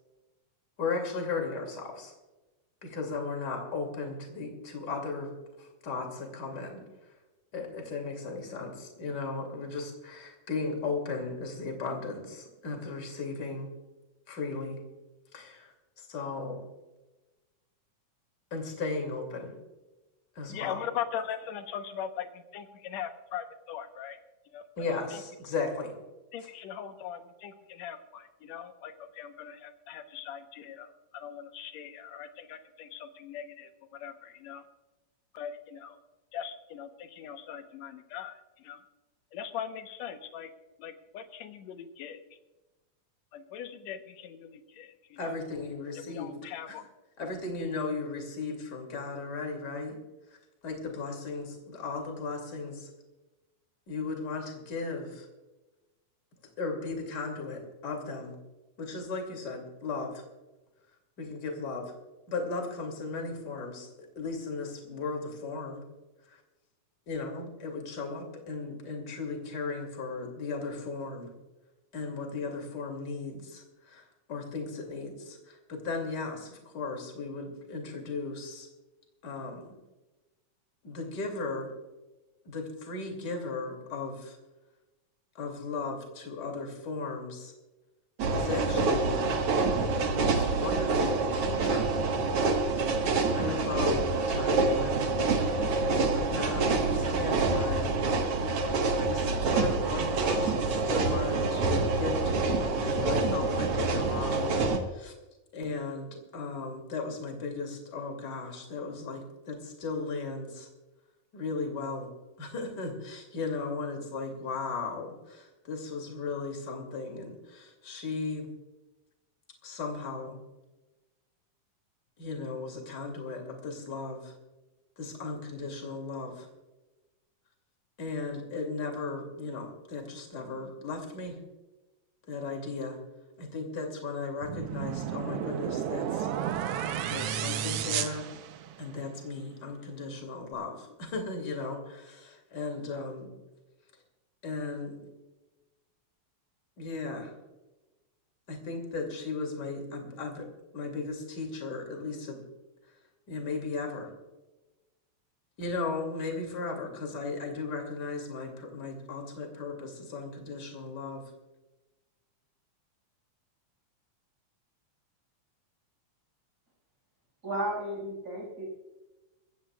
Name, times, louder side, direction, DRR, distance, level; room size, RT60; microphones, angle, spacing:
voice 1, 0.8-2.1 2.8-5.3 5.6-6.8 7.5-13.7 14.3-14.8 15.3-16.6 18.5-19.5 20.3-20.9 24.8-25.9 45.2-46.4 46.7-46.8 47.2-50.0 50.3-52.9 53.9-55.3 56.6-58.4 58.8-60.2 61.2-61.9 62.3-65.8 66.3-66.4 67.1-71.3 71.9-78.7 79.2-79.8 80.8-81.7 82.4-84.4 85.3-87.5 88.3-89.2 90.1-91.9 93.3-95.2 96.0-97.9 99.0-104.5 104.9-105.1 105.5-110.7 111.3-112.1 112.4-118.5 119.6-120.4 122.2-124.3 125.0-126.5 128.0-131.4 132.3-133.0 133.4-136.3 137.1-138.3 138.8-143.3 144.4-145.0 146.8-147.3 148.5-150.5 150.7-152.4 153.3-154.1 155.6-161.2, left 4 dB, 35° left, 2 dB, 3.0 m, -36 dB
voice 2, 20.5-24.2 24.5-24.6 25.1-25.2 26.3-34.6 35.3-36.0 36.3-38.8 39.3-40.5 40.8-42.4 43.3-45.3 46.0-46.8, left 9 dB, 70° left, 7 dB, 2.2 m, -40 dB
sound 1, 88.2-104.8, right 3 dB, 55° right, 2.2 m, -27 dB
sound 2, 134.4-139.0, right 9 dB, 75° right, 1.4 m, -32 dB
voice 3, 167.4-168.7, right 1 dB, 30° right, -3 dB, 6.6 m, -33 dB
22.5 x 15.5 x 2.4 m, 1.1 s
omnidirectional pair, 3.4 m